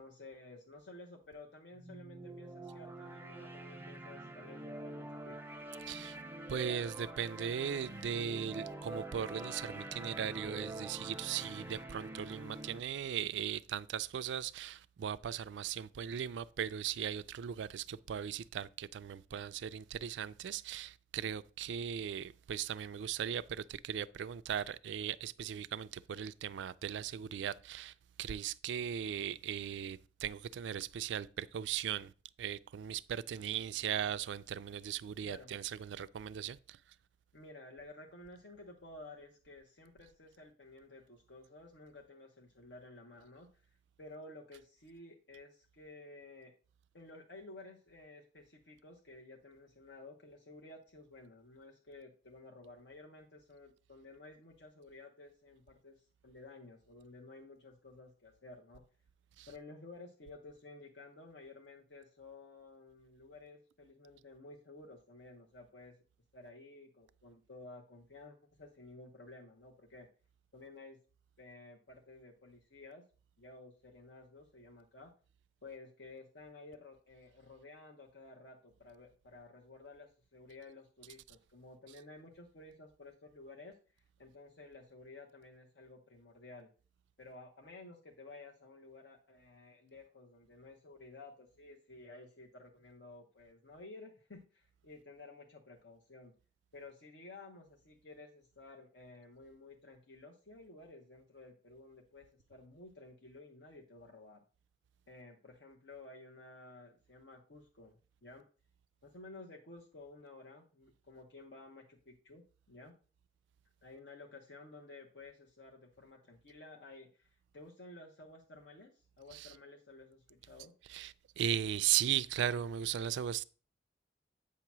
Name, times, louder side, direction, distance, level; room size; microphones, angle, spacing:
voice 1, 0.0-5.6 33.3-34.1 35.2-35.5 37.3-43.6 44.0-46.5 46.9-58.8 59.5-66.0 66.3-70.1 70.5-71.0 71.4-73.0 73.4-75.1 75.6-83.8 84.2-86.7 87.2-96.3 96.7-104.4 105.1-107.9 108.2-108.5 109.0-112.4 112.7-113.0 113.8-120.7, left 2 dB, 80° left, 1.0 m, -54 dB
sound 1, 1.7-12.8, right 1 dB, 15° right, 0.5 m, -46 dB
voice 2, 5.8-6.2 6.5-27.9 28.2-32.1 32.4-36.8 59.4-59.5 119.3-119.5 120.9-123.4, right 9 dB, 85° right, 0.3 m, -38 dB
8.4 x 2.9 x 6.0 m
head